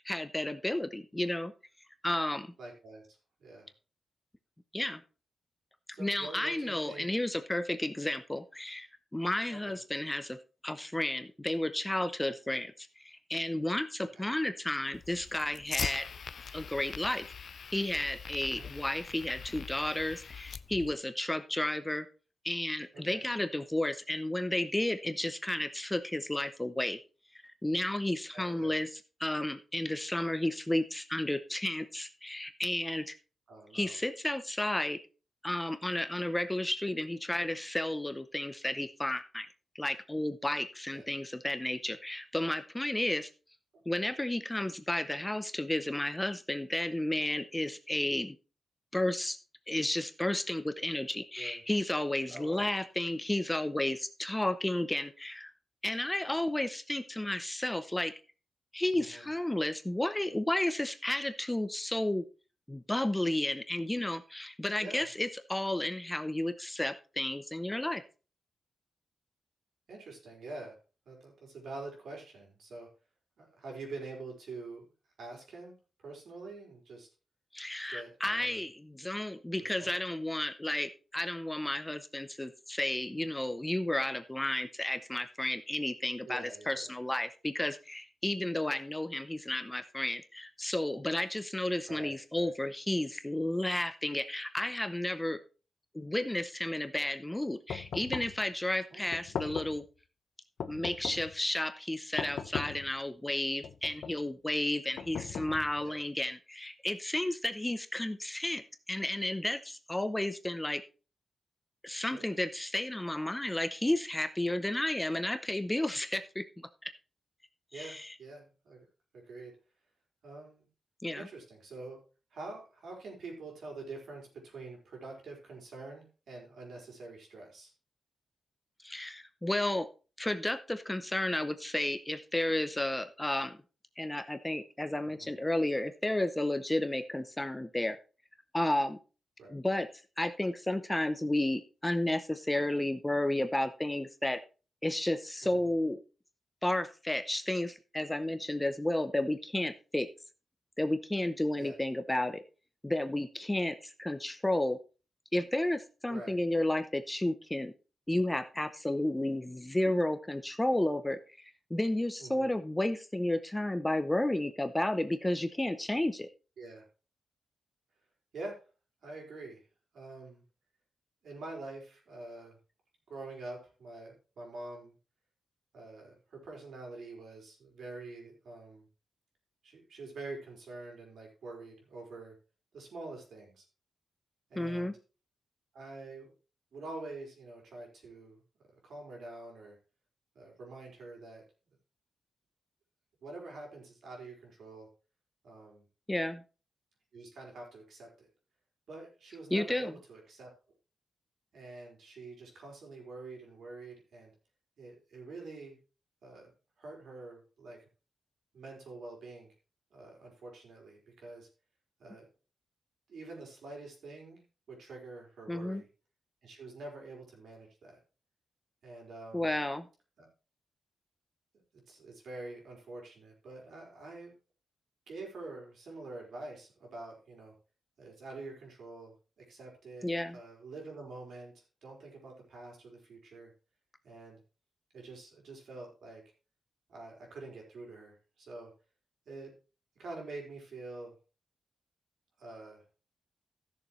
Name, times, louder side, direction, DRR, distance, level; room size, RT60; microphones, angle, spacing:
voice 1, 0.0-1.5 2.0-2.5 4.7-5.0 6.0-8.9 9.1-10.4 10.6-16.1 16.5-17.3 17.7-22.1 22.4-27.0 27.6-28.9 29.2-33.1 33.7-35.0 35.4-39.5 39.7-43.3 43.9-48.4 48.9-49.4 49.7-55.5 55.8-58.1 58.7-62.2 62.7-68.0 77.5-95.4 95.9-99.8 100.7-108.6 108.9-110.8 111.8-116.7 117.7-118.1 121.0-121.3 128.8-129.9 130.2-133.6 134.0-138.0 138.5-139.0 139.5-139.9 140.2-144.4 144.8-146.0 146.6-150.1 150.8-152.4 152.8-154.8 155.3-157.7 158.1-166.3 184.6-184.9 196.1-196.4 199.5-199.9 215.5-215.8 219.3-219.9 230.0-230.4, left 1 dB, 10° left, 9 dB, 0.7 m, -32 dB
voice 2, 2.6-3.7 5.9-7.1 9.5-9.8 14.2-14.3 18.5-18.7 22.9-23.2 28.3-28.8 33.5-34.0 40.9-41.0 43.7-43.8 51.4-51.6 52.3-52.7 58.9-59.3 64.8-65.1 69.9-70.7 71.1-72.9 73.4-74.9 75.2-77.1 77.9-78.6 79.5-80.0 86.3-86.9 91.9-92.5 98.9-99.8 105.8-106.0 112.1-112.4 117.7-118.8 119.1-119.5 120.2-120.7 121.1-122.0 122.3-127.7 135.1-135.3 139.4-139.5 145.4-145.7 151.6-151.8 156.1-156.4 162.2-162.5 166.6-166.8 168.3-168.6 169.0-169.6 169.9-170.4 171.2-172.6 173.1-174.9 175.7-178.9 179.6-182.3 182.7-183.6 184.5-184.9 185.7-186.3 186.7-188.4 188.8-189.8 190.3-191.4 193.2-194.9 195.4-195.8 197.1-198.3 198.9-200.5 201.5-204.3 204.8-205.8 206.2-206.5 206.8-207.8 208.5-209.5 209.9-211.5 212.0-212.2 213.1-214.4 214.7-215.9 216.4-218.0 218.8-219.5 220.2-220.3 221.7-224.3 225.1-227.5 228.0-230.1 230.3-231.5 231.8-233.5 234.0-234.4 234.9-236.2 236.9-238.7 239.3-239.5 240.0-241.1 242.4-242.8, right 2 dB, 80° right, 0 dB, 4.2 m, -46 dB
Fire, 14.9-20.9, left 6 dB, 55° left, 0.4 m, -42 dB
sound 1, 97.7-98.4 99.1-99.8 100.6-101.4 102.2-102.9 103.6-104.2 105.0-105.9, left 7 dB, 90° left, 0.8 m, -39 dB
15.5 x 7.0 x 3.1 m, 0.33 s
wide cardioid pair, 145°, 0 cm